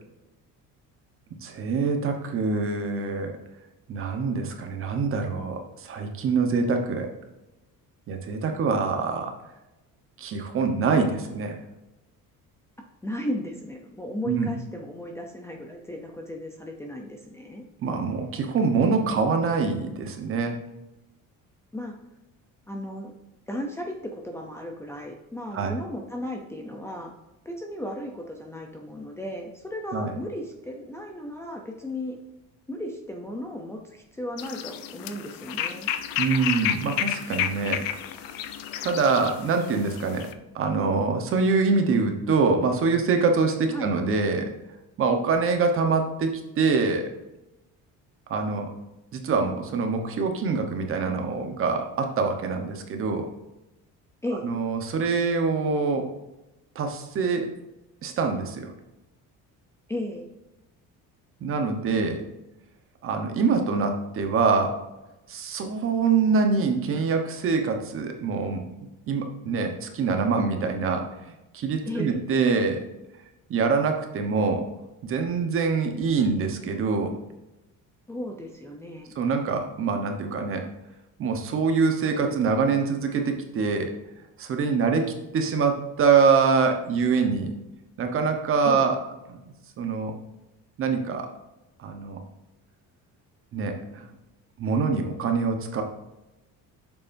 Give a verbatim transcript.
贅沢なんですかね、なんだろう、最近の贅沢。いや、贅沢は基本ないですね。あ、ないんですね。もう思い返しうん。ても思い出せないぐらい贅沢全然されてないんですね。まあ、もう基本物買わないですね。まあ、あの、断捨離って言葉もあるぐらい、まあ、はい。物持たないっていうのは別に悪いことじゃないと思うので、それが無はい。理してないのなら別に無理して物を持つ必要はないと思うんですよね。うん、まあ、確かにね。ただ、なんて言うんですかね、あの、そういう意味で言うと、まあ、そういう生活をしてきはい。たので、まあ、お金が貯まってきて、あの、実はもうその目標金額みたいなのがあったわけなんですけど、ええ。あの、それを達成したんですよ。ええ。なので、あの、今となっては、そんなに倹約生活も今ね、月ななまんみたいな切りえ詰めえ。てやらなくても全然いいんですけど、そうですよね。そう、なんか、まあ、なんていうかね、もうそういう生活長年続けてきて、それに慣れきってしまったゆえに、なかなええ。かその、何かあのね、物にお金を使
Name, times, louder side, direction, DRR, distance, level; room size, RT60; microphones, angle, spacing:
voice 1, 1.4-3.3 3.9-7.1 8.1-9.3 10.2-11.6 14.2-14.5 17.8-20.6 25.5-25.8 29.9-30.1 36.2-37.8 38.8-40.3 40.5-44.5 45.0-47.1 48.3-48.7 49.1-53.3 54.4-56.1 56.7-57.5 58.0-58.7 61.4-62.2 63.0-64.7 65.3-68.6 69.1-72.9 73.5-74.7 75.0-77.2 79.1-80.7 81.2-83.9 84.4-87.6 88.0-89.0 89.3-89.4 89.8-90.1 90.8-91.3 91.8-92.2 93.5-94.0 94.6-95.8, right 4 dB, 40° right, 4 dB, 1.1 m, -25 dB
voice 2, 13.0-17.6 21.7-21.9 22.7-23.1 23.5-27.1 27.4-32.2 32.7-35.9 43.7-43.9 54.2-54.5 59.9-60.2 71.9-72.2 78.1-79.2 88.6-88.9, left 1 dB, 10° left, 1 dB, 0.6 m, -35 dB
sound 1, 34.4-40.3, left 10 dB, 85° left, 0.8 m, -31 dB
8.4 x 7.1 x 2.7 m, 0.97 s
cardioid pair, 175°, 33 cm